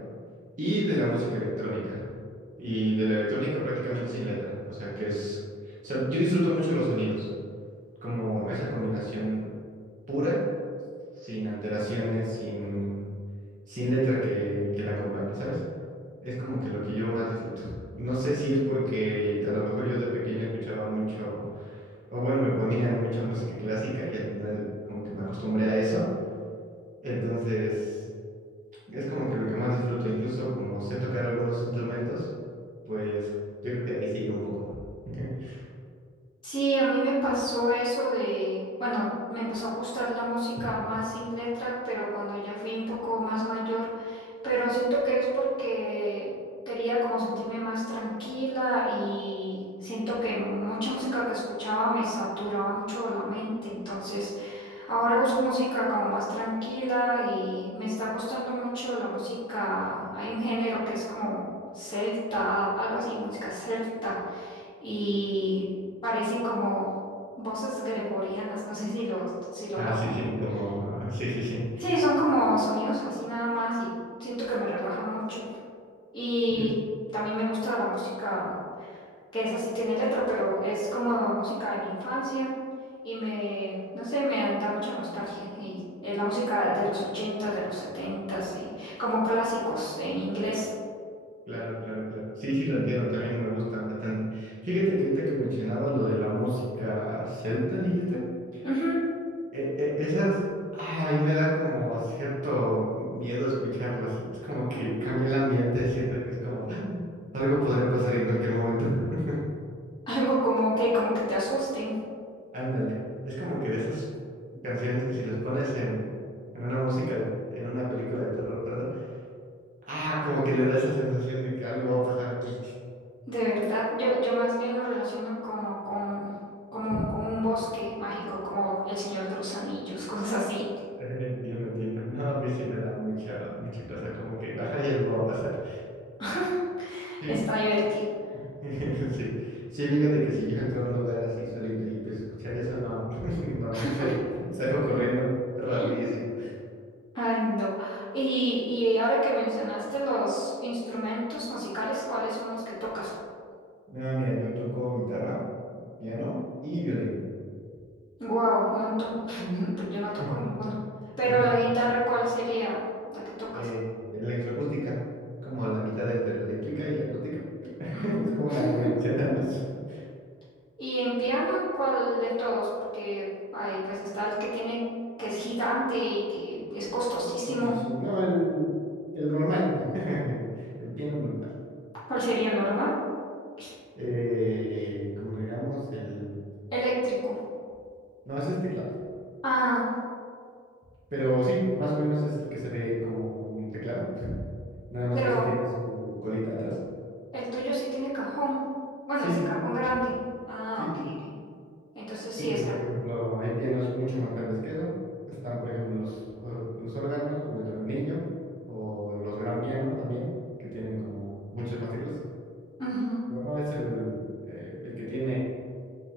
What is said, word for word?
y de la música electrónica. Y de la electrónica prácticamente sin letra. O sea que es. O sea, yo disfruto mucho los sonidos, como esa combinación pura, sin alteraciones, sin, sin letra que, que la acompañe, ¿sabes? Es como que lo que yo más disfruto. No sé si es porque a lo mejor yo de pequeño escuchaba mucho, o bueno, me ponían mucha música clásica y al final como que me acostumbré a eso. Entonces, es como que lo que más disfruto, incluso como sé tocar algunos instrumentos, pues yo creo que de ahí sigue un poco. Sí, a mí me pasó eso de, bueno, me empezó a gustar la música más sin letra, pero cuando ya fui un poco más mayor, pero siento que es porque quería como sentirme más tranquila y siento que mucha música que escuchaba me saturaba mucho la mente, entonces ahora uso música como más tranquila y me está gustando mucho la música, hay un género que es como celta, algo así, música celta y parecen como voces gregorianas, no sé si lo, si lo Ah, sí, sí, como, sí, sí, sí. Sí, son como sonidos así nada más y siento que me relaja mucho. Y también me gusta la música que es así, tiene letra, pero es como música de mi infancia y me, no sé, me da mucha nostalgia. Y es la música de los ochentas, de los setentas y como clásicos en inglés. Claro, claro, claro. Sí, sí, lo entiendo, también me gustan bastante. Fíjate que ahorita que mencionaba lo de la música celta, dijiste, Ujú. e- e- esas, ay, me da como cierto miedo escucharlas. Es como que cambia el ambiente, siento que es como algo podría pasar en cualquier momento. Algo como que, como que te asusten. Ándale, es como que de esas canciones que si las pones en, en una música, de- en una película de terror, perdón, ah, como que le da esa sensación de que algo va a pasar aquí. De verdad, yo, yo más bien lo relaciono como con, como con un bosque mágico, como El Señor de los Anillos, cosas así. Entiendo, entiendo. No, a mí sí me da mucha, mucha cosa, como que, ajá, y algo va a pasar. Sí, Está divertido. sí. Sí, fíjate que si yo entro a un lugar así solito y empiezo a escuchar eso, no, no, mejor salgo corriendo rapidísimo. Ay, no. Y, y ahora que mencionaste los instrumentos musicales, ¿cuáles son los que tocas? Ah, mira, yo toco guitarra, piano y violín. Wow, un montón. Pues yo no toco ninguno. Pero la guitarra, ¿cuál sería la que tocas? Eh, electroacústica, es como la mitad entre la eléctrica y la acústica. Es como una combinación de ambas. Y en piano, ¿cuál de todos? Porque ay, pues está el que tiene, que es gigante y que es Sí, sí, costosísimo. sí. No, el, el normal. El piano normal. ¿Cuál sería el normal? Eh, como digamos, el. Eléctrico. No, ese es teclado. Ah, Pero sí, más o menos es el que se ve como un teclado. Nada más que sí pero tiene su colita atrás. el tuyo sí tiene cajón. Bueno, Sí, ese sí, cajón grande. Ah, sí. ok, ok. Entonces Sí, sí porque está. por ejemplo hay pianos mucho más grandes que eso. Están, por ejemplo, los, or- los órganos o el organillo o los gran piano también, que tienen como muchos más teclas. Ujú. Pero no es el, eh, el que tiene.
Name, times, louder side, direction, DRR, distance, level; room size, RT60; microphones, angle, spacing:
voice 1, 0.6-2.0 2.6-5.4 5.7-7.3 8.0-9.5 10.1-10.4 11.2-13.1 13.7-15.6 16.2-21.8 22.1-26.1 27.0-28.0 28.9-32.3 32.9-33.3 33.6-34.7 35.1-35.6 69.8-71.9 76.6-76.7 91.5-98.3 98.5-98.6 99.5-100.4 100.7-109.4 112.5-113.0 113.2-114.0 114.6-116.1 116.5-119.0 119.9-122.7 126.9-127.0 131.0-135.8 137.2-137.4 138.3-144.1 144.5-145.3 145.6-146.5 153.9-155.4 156.0-157.1 160.2-160.6 161.3-161.4 163.5-165.0 165.4-170.1 177.5-178.8 179.1-181.5 184.0-186.3 188.2-188.9 191.1-194.3 194.9-196.8 199.2-199.6 200.8-201.2 202.5-204.9 205.3-208.2 208.7-210.3 210.6-212.2 213.3-215.4, equal, 40° right, -7 dB, 1.0 m, -29 dB
voice 2, 36.4-46.3 46.6-61.4 61.7-65.6 66.0-66.9 67.4-70.0 71.8-73.9 74.2-75.4 76.1-76.7 77.1-78.5 78.9-79.0 79.3-82.5 83.0-90.7 98.6-99.0 110.1-111.9 123.3-126.3 126.7-130.6 136.2-138.0 143.7-144.1 144.8-145.0 145.7-145.9 147.1-153.1 158.2-160.7 161.2-162.8 163.1-163.2 163.5-163.7 167.9-168.9 170.8-172.7 172.9-173.2 173.5-174.8 175.2-177.8 182.1-182.9 183.6-183.7 186.7-187.3 189.4-189.9 195.1-195.5 197.3-198.6 199.1-200.1 200.5-201.1 201.9-202.6 212.8-213.2, equal, 25° left, -10 dB, 1.5 m, -29 dB
4.1 x 3.9 x 3.0 m, 2.1 s
head